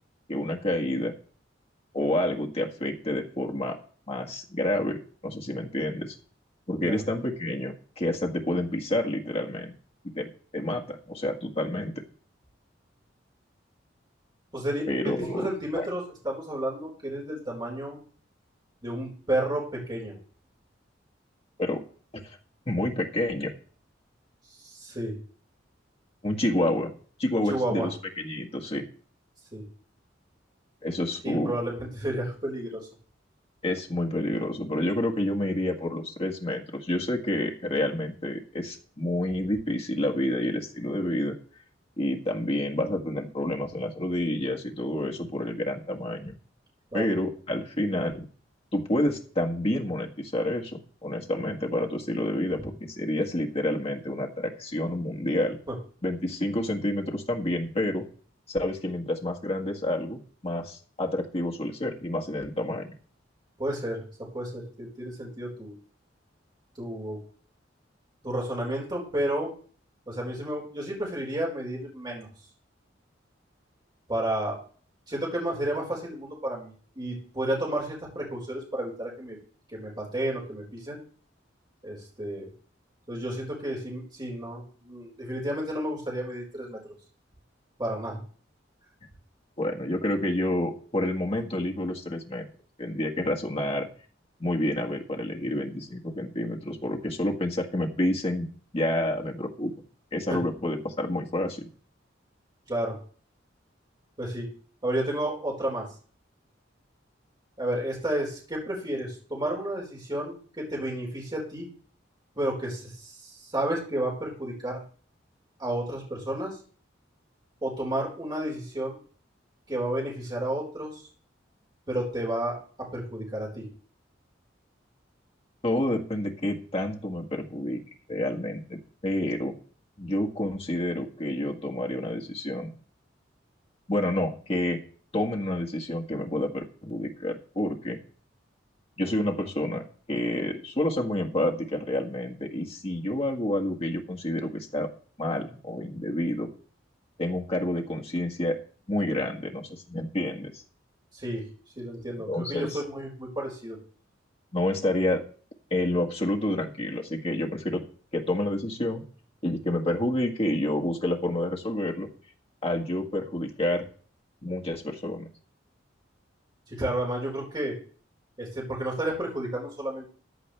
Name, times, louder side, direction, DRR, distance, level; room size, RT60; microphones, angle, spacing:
voice 1, 0.3-1.1 1.9-3.8 4.1-6.2 6.7-9.7 10.0-12.0 14.9-15.5 15.7-15.8 21.6-21.8 22.1-22.2 22.7-23.5 26.2-26.9 27.2-28.9 30.8-31.5 33.6-41.4 42.0-46.3 46.9-48.2 48.7-55.6 56.0-58.1 58.5-62.9 89.6-92.5 92.8-93.9 94.4-99.7 100.1-101.6 125.6-127.8 128.1-129.5 130.0-132.7 133.9-134.8 135.1-138.0 139.0-144.9 145.2-146.5 147.2-148.6 148.9-150.6 152.3-152.8 154.5-155.2 155.7-157.8 158.1-159.0 159.4-162.1 162.6-163.8 164.4-165.3, left 1 dB, 30° left, 0 dB, 1.7 m, -29 dB
voice 2, 14.5-18.0 18.8-20.2 24.6-25.2 27.5-27.9 29.5-29.6 31.2-32.9 46.9-47.1 55.7-55.8 63.6-65.8 66.8-67.2 68.2-69.5 70.1-72.3 74.1-74.6 75.1-79.4 79.7-81.0 81.8-82.5 83.1-86.8 87.8-88.2 102.7-103.0 104.2-104.5 104.8-105.9 107.6-111.7 112.4-114.8 115.6-116.6 117.6-119.0 119.7-121.0 121.9-123.7 151.1-151.4 151.8-153.8 166.7-167.7 168.4-170.1, right 1 dB, 25° right, -3 dB, 4.7 m, -31 dB
14.5 x 9.8 x 3.4 m, 0.43 s
head